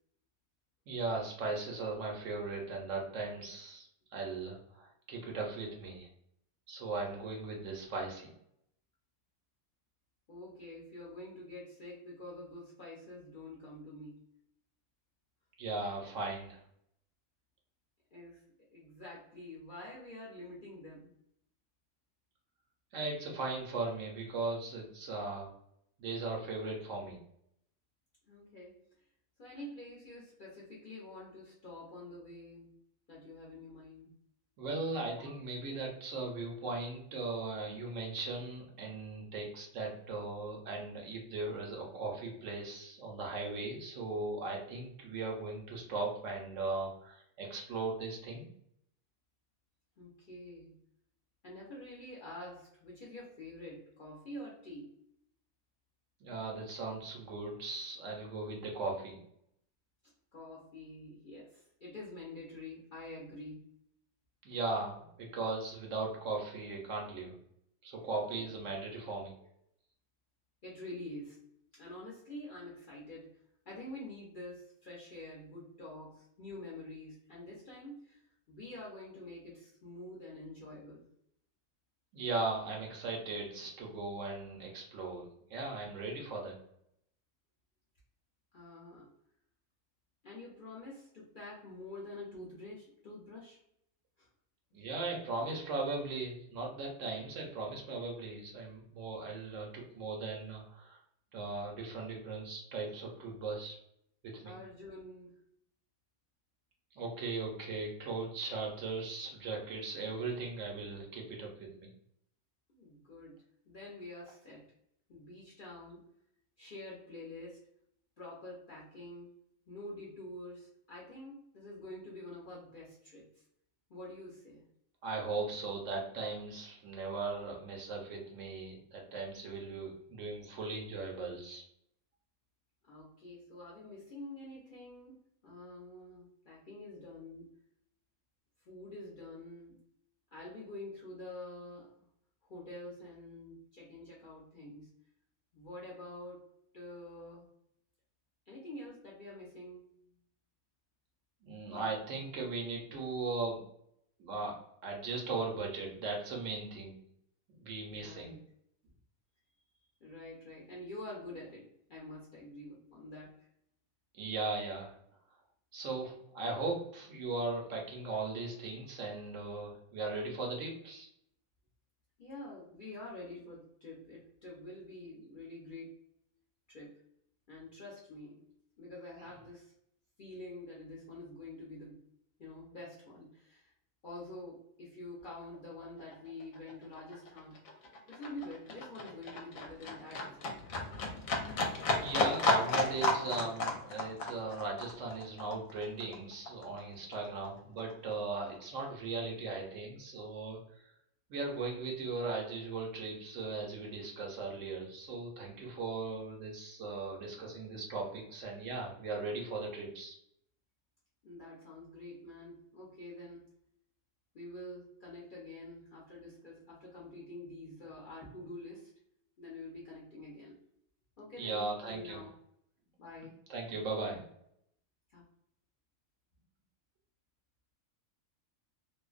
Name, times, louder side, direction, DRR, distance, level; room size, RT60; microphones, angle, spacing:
voice 1, 0.9-6.1 6.7-8.3 15.6-16.6 22.9-25.5 26.0-27.2 34.6-48.5 56.2-59.2 64.4-67.4 67.8-69.3 82.1-85.2 85.5-86.6 94.7-101.0 101.3-103.8 104.2-104.5 106.9-111.9 125.0-131.6 151.4-153.6 154.2-154.5 154.8-156.9 157.6-158.4 164.1-164.9 165.7-171.1 192.0-200.9 201.3-210.2 221.4-222.2 223.5-224.3, right 3 dB, 65° right, -1 dB, 0.9 m, -38 dB
voice 2, 10.3-14.4 18.1-18.4 18.7-21.1 28.3-28.8 29.4-32.8 33.1-34.1 50.0-50.8 51.4-55.0 60.3-63.7 68.3-68.7 69.4-69.5 70.6-71.5 71.7-73.4 73.7-78.2 78.5-81.1 88.5-89.1 90.2-93.6 94.2-94.3 104.4-105.4 112.7-114.7 115.1-116.1 116.6-117.6 118.2-119.3 119.7-123.4 123.9-124.7 132.8-135.2 135.4-137.5 138.7-139.8 140.3-141.9 142.4-144.9 145.5-147.5 148.5-149.9 157.9-158.4 160.0-163.5 172.2-175.9 176.7-177.0 177.5-178.5 178.8-179.7 180.2-182.0 182.4-183.7 184.0-187.6 188.1-190.6 211.2-213.5 214.3-218.9 219.4-220.6 221.2-222.3 223.0-223.4 225.1-225.2, left 1 dB, 50° left, -6 dB, 0.6 m, -47 dB
Livestock farm animals working animals, 185.4-185.6 185.8-196.8 197.1-198.1 198.5-198.6, left 2 dB, 75° left, 1.0 m, -33 dB
2.5 x 2.1 x 2.3 m, 0.72 s
omnidirectional pair, 1.5 m